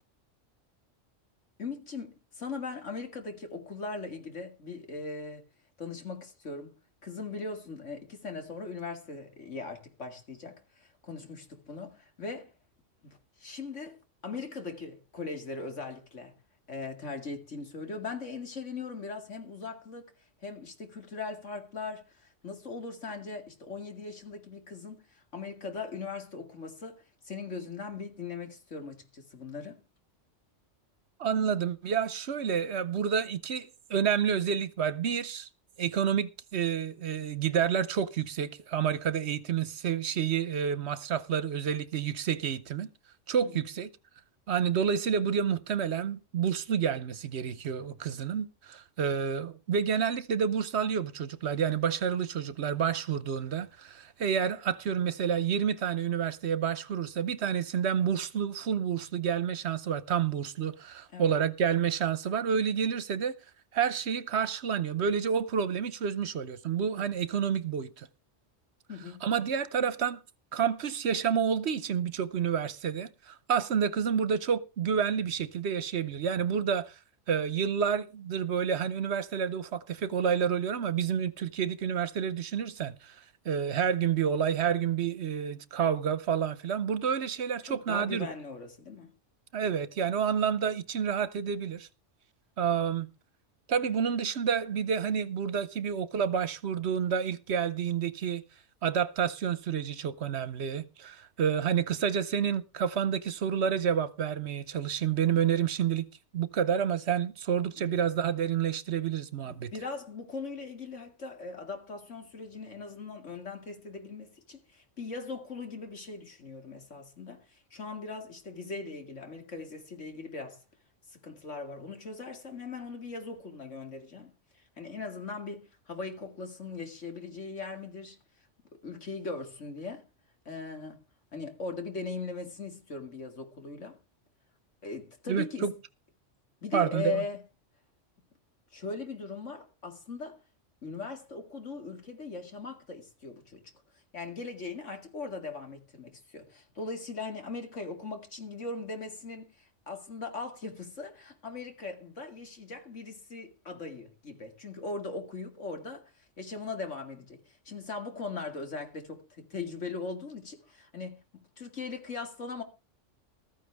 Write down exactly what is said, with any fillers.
Ümitçim, sana ben Amerika'daki okullarla ilgili bir e, danışmak istiyorum. Kızım biliyorsun e, iki sene sonra üniversiteye artık başlayacak. Konuşmuştuk bunu ve şimdi Amerika'daki kolejleri özellikle e, tercih ettiğini söylüyor. Ben de endişeleniyorum biraz, hem uzaklık hem işte kültürel farklar. Nasıl olur sence işte on yedi yaşındaki bir kızın Amerika'da üniversite okuması? Senin gözünden bir dinlemek istiyorum açıkçası bunları. Anladım. Ya şöyle, e, burada iki önemli özellik var. Bir, ekonomik e, e, giderler çok yüksek. Amerika'da eğitimin sev şeyi e, masrafları, özellikle yüksek eğitimin çok yüksek. Hani dolayısıyla buraya muhtemelen burslu gelmesi gerekiyor o kızının. E, Ve genellikle de burs alıyor bu çocuklar. Yani başarılı çocuklar başvurduğunda, eğer atıyorum mesela yirmi tane üniversiteye başvurursa bir tanesinden burslu, full burslu gelme şansı var. Tam burslu Evet. olarak gelme şansı var. Öyle gelirse de her şeyi karşılanıyor. Böylece o problemi çözmüş oluyorsun. Bu hani ekonomik boyutu. Hı hı. Ama diğer taraftan kampüs yaşamı olduğu için birçok üniversitede aslında kızım burada çok güvenli bir şekilde yaşayabilir. Yani burada e, yıllardır böyle hani üniversitelerde ufak tefek olaylar oluyor ama bizim Türkiye'deki üniversiteleri düşünürsen e, her gün bir olay, her gün bir e, kavga falan filan. Burada öyle şeyler çok Çok daha nadir. güvenli orası, değil mi? Evet, yani o anlamda için rahat edebilir. Am, tabii bunun dışında bir de hani buradaki bir okula başvurduğunda ilk geldiğindeki adaptasyon süreci çok önemli. Ee, hani kısaca senin kafandaki sorulara cevap vermeye çalışayım. Benim önerim şimdilik bu kadar ama sen sordukça biraz daha derinleştirebiliriz muhabbeti. Biraz bu konuyla ilgili, hatta e, adaptasyon sürecini en azından önden test edebilmesi için bir yaz okulu gibi bir şey düşünüyorum esasında. Şu an biraz işte vizeyle ilgili, Amerika vizesiyle ilgili biraz sıkıntılar var. Onu çözersem hemen onu bir yaz okuluna göndereceğim. Hani en azından bir havayı koklasın, yaşayabileceği yer midir, ülkeyi görsün diye. Ee, Hani orada bir deneyimlemesini istiyorum bir yaz okuluyla. E, tabii Evet, ki is- çok bir de pardon devam. e, şöyle bir durum var. Aslında üniversite okuduğu ülkede yaşamak da istiyor bu çocuk. Yani geleceğini artık orada devam ettirmek istiyor. Dolayısıyla hani Amerika'ya okumak için gidiyorum demesinin aslında altyapısı Amerika'da yaşayacak birisi adayı gibi. Çünkü orada okuyup orada yaşamına devam edecek. Şimdi sen bu konularda özellikle çok te- tecrübeli olduğun için hani Türkiye ile kıyaslanamaz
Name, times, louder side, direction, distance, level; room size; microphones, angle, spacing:
voice 1, 1.6-5.4 5.8-6.7 7.0-12.5 13.0-14.0 14.2-16.3 16.7-20.1 20.4-29.8 43.4-43.7 61.1-61.3 68.9-69.2 87.6-89.1 107.8-108.0 109.4-120.6 121.1-124.3 124.8-128.2 128.8-130.1 130.5-131.0 131.3-134.0 134.8-135.7 136.6-137.4 138.7-140.4 140.8-143.6 144.1-162.6, left 4 dB, 80° left, 2.6 m, -40 dB
voice 2, 31.2-35.5 35.8-42.9 43.3-43.9 44.5-63.3 63.7-68.1 69.2-70.2 70.5-76.9 77.3-83.1 83.4-88.3 89.5-91.9 92.6-93.1 93.7-98.4 98.8-106.1 106.3-109.7 135.3-135.7 136.7-137.2, right 7 dB, 65° right, 1.1 m, -29 dB
14.5 x 14.0 x 3.5 m
omnidirectional pair, 1.2 m